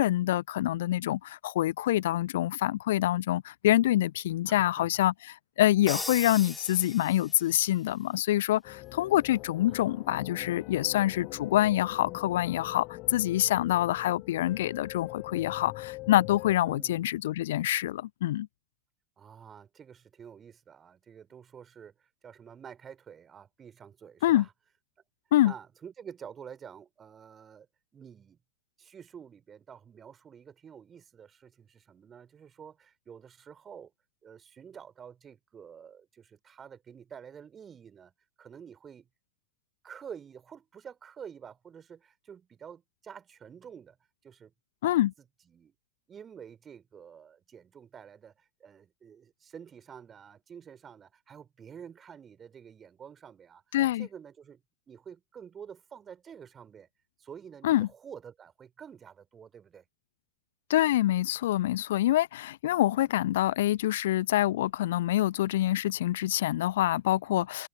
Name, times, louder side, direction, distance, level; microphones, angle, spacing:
voice 1, 0.0-18.5 24.2-24.4 25.3-25.5 44.8-45.1 53.7-54.1 57.6-57.9 60.7-67.7, left 14 dB, 55° left, 0.5 m, -26 dB
voice 2, 4.5-5.0 9.7-10.0 16.6-17.1 19.2-24.5 25.4-27.7 27.9-28.4 28.8-33.9 34.2-38.1 38.4-39.1 39.8-44.0 44.2-44.5 44.8-45.0 45.5-45.7 46.1-56.9 57.2-59.8 62.9-63.1, right 7 dB, 20° right, 3.6 m, -49 dB
Crash cymbal, 5.9-7.5, left 2 dB, 5° left, 2.9 m, -38 dB
sound 1, 8.6-16.6, left 22 dB, 40° left, 1.2 m, -43 dB
figure-of-eight pair, 90°, 0 cm